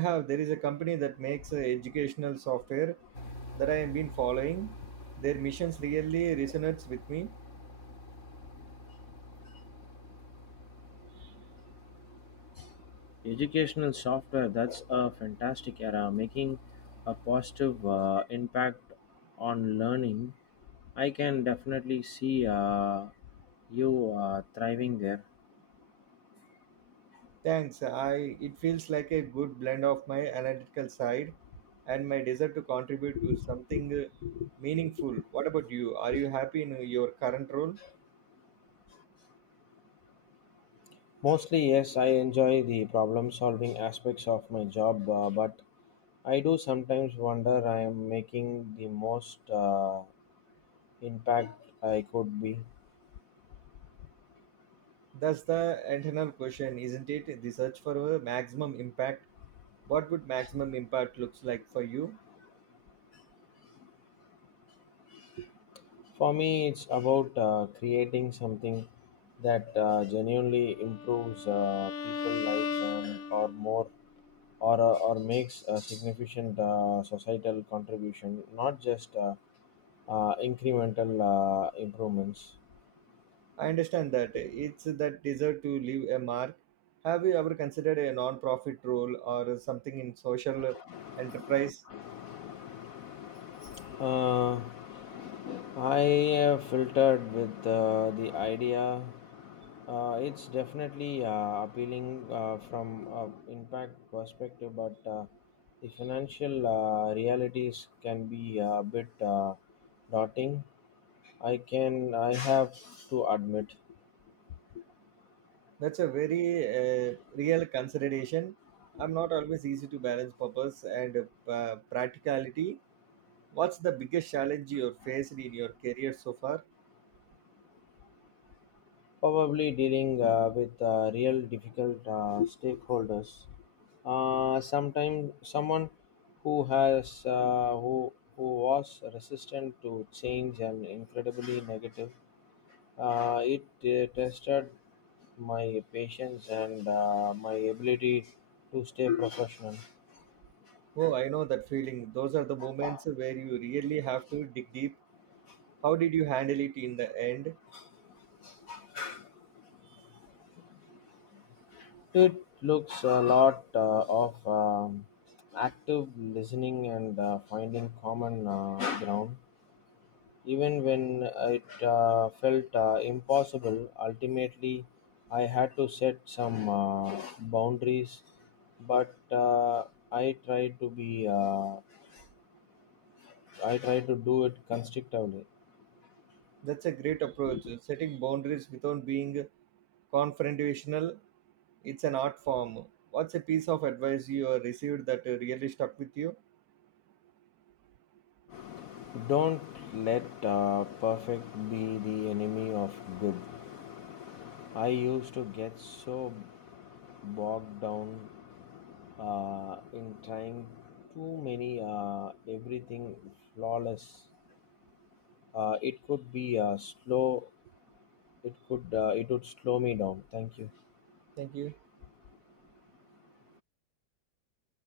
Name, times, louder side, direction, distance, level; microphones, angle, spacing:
voice 1, 0.0-3.0 3.5-4.7 5.2-7.3 27.4-31.3 31.9-34.1 34.6-37.8 55.1-59.2 59.9-62.2 65.4-65.5 83.6-86.6 87.0-90.8 91.2-91.8 115.8-118.5 119.0-122.8 123.5-126.6 151.0-154.9 155.8-157.6 186.6-189.5 190.1-191.2 191.8-192.9 193.1-196.4 221.4-221.8, right 12 dB, 70° right, 0.9 m, -32 dB
sound 1, 3.1-17.9, left 1 dB, 35° left, 5.0 m, -48 dB
voice 2, 13.2-16.6 17.1-18.8 19.4-20.3 21.0-23.1 23.7-25.2 33.2-33.5 33.7-33.8 34.2-34.5 37.8-37.9 41.2-45.5 46.2-50.0 51.0-51.5 51.8-52.6 66.2-68.9 69.4-73.9 74.6-79.4 80.1-82.5 90.7-91.5 92.1-105.3 105.8-109.5 110.1-110.6 111.4-113.7 119.0-119.1 129.2-133.4 134.0-135.9 136.4-138.1 138.4-142.1 143.0-144.7 145.4-148.3 148.7-149.9 152.8-153.0 157.7-157.8 158.4-159.2 161.8-161.9 162.1-165.0 165.5-169.4 170.5-174.8 175.3-178.2 178.8-181.8 182.1-182.2 183.5-185.4 187.5-187.6 198.5-206.4 207.2-208.3 209.2-210.7 211.2-213.2 213.6-214.1 215.5-217.4 218.4-220.7, left 10 dB, 80° left, 0.7 m, -30 dB
Bowed string instrument, 70.7-73.8, left 6 dB, 55° left, 1.2 m, -36 dB
omnidirectional pair, 2.1 m